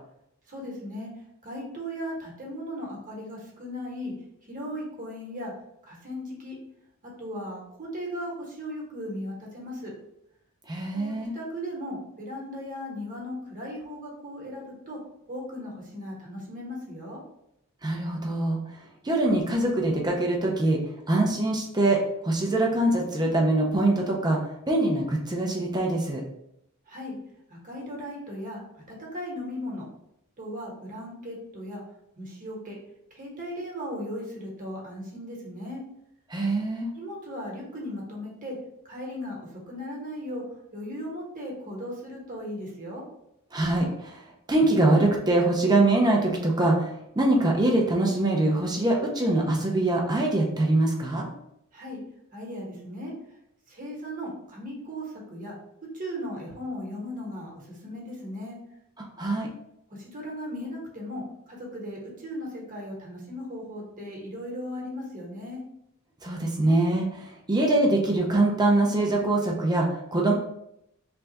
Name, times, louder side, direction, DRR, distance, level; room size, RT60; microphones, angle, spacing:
voice 1, 0.5-1.1 1.4-4.1 4.5-5.5 5.8-6.6 7.0-9.9 10.9-15.0 15.3-17.2 26.9-27.2 27.5-29.9 30.4-31.8 32.2-32.8 33.1-35.8 36.9-38.6 38.8-43.0 51.7-52.0 52.3-53.1 53.7-55.5 55.9-58.6 59.9-65.6, equal, 40° right, -3 dB, 1.1 m, -37 dB
voice 2, 10.7-11.3 17.8-18.8 19.0-20.8 21.1-26.2 36.3-36.9 43.5-51.3 59.0-59.5 66.2-70.3, right 2 dB, 20° right, -1 dB, 0.5 m, -24 dB
3.3 x 2.3 x 4.0 m, 0.78 s
head